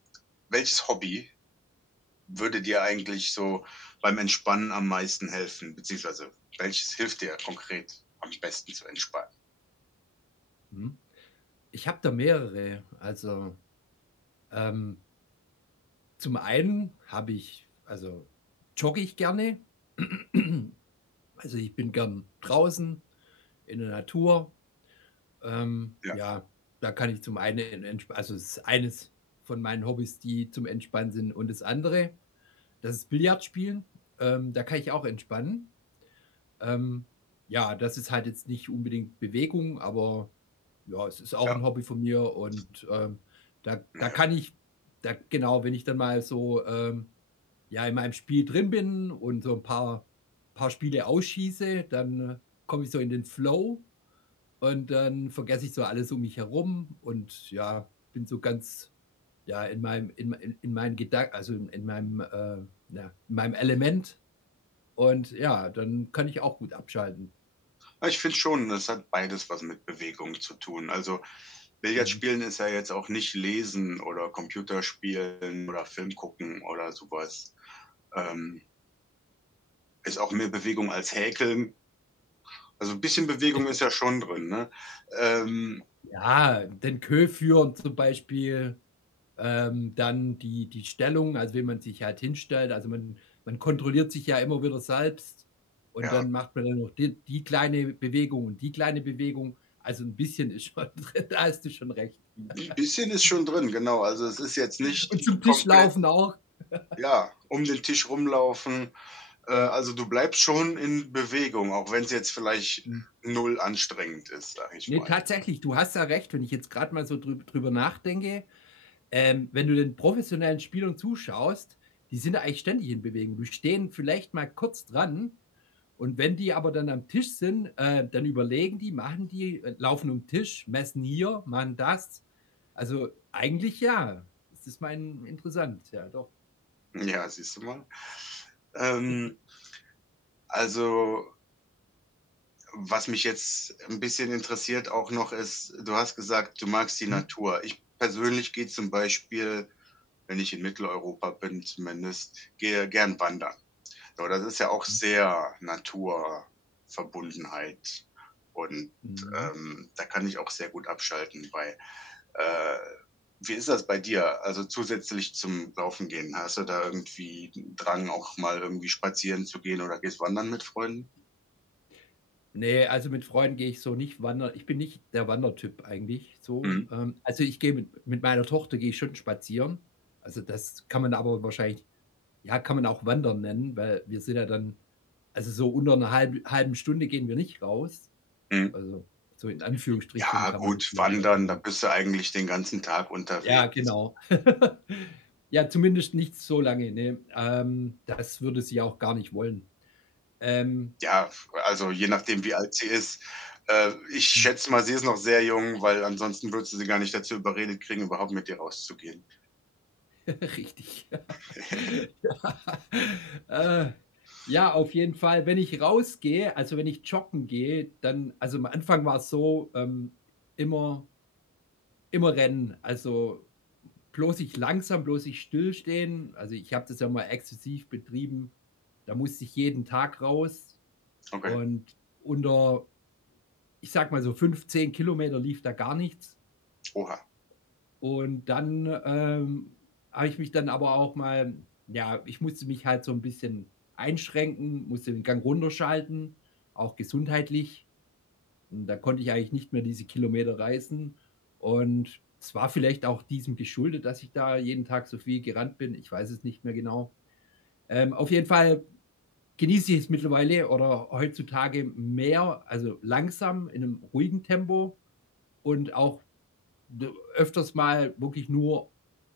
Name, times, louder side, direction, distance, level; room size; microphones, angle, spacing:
voice 1, 0.5-1.3 2.3-6.3 6.6-9.3 26.0-26.2 41.4-41.6 43.9-44.2 67.8-77.9 78.1-78.6 80.0-81.7 82.5-85.8 96.0-96.2 102.4-105.9 107.0-114.9 136.9-139.8 140.5-141.3 142.7-149.7 150.3-153.5 153.9-156.4 156.9-158.3 158.6-158.9 159.2-163.0 163.4-171.0 176.6-176.8 188.5-188.7 190.2-193.6 201.0-209.2 211.3-212.0 214.3-214.5 231.3-231.6 236.9-237.2, left 1 dB, ahead, 0.4 m, -29 dB
voice 2, 11.7-13.5 14.5-15.0 16.2-17.6 17.9-18.2 18.8-19.6 20.0-20.7 21.4-23.0 23.7-24.5 25.4-26.4 26.8-29.1 29.5-32.2 32.8-33.8 34.2-35.7 36.6-37.0 37.5-40.3 40.9-43.2 43.6-44.5 45.0-47.1 47.7-50.0 50.6-52.4 52.7-53.8 54.6-57.8 58.1-58.8 59.5-64.1 65.0-67.3 72.0-72.2 86.1-88.7 89.4-93.2 93.5-95.2 95.9-99.5 99.8-102.1 102.7-102.8 104.8-106.3 106.6-107.0 109.5-109.7 112.9-113.0 114.9-118.4 119.1-121.6 122.1-125.3 126.0-132.0 132.8-134.2 134.7-136.2 139.1-139.2 147.1-147.2 154.9-155.0 159.0-159.5 172.5-179.8 180.2-180.6 180.9-181.8 182.4-184.7 185.3-188.0 188.7-189.0 189.4-191.0 191.4-191.5 193.4-195.2 195.5-199.6 200.4-200.9 204.4-204.5 210.3-211.4 211.7-214.0 214.5-220.1 220.6-221.0 222.1-223.4 224.1-228.5 229.1-230.6 231.4-231.8 232.2-232.8 233.8-236.2 238.0-239.7 240.1-243.7 244.0-246.4 246.8-247.8 248.7-251.1 251.6-252.2 252.4-257.1 257.9-258.9 259.6-264.9 265.6-266.2 266.9-268.8, left 4 dB, 60° left, 0.4 m, -28 dB
2.5 x 2.3 x 2.8 m
head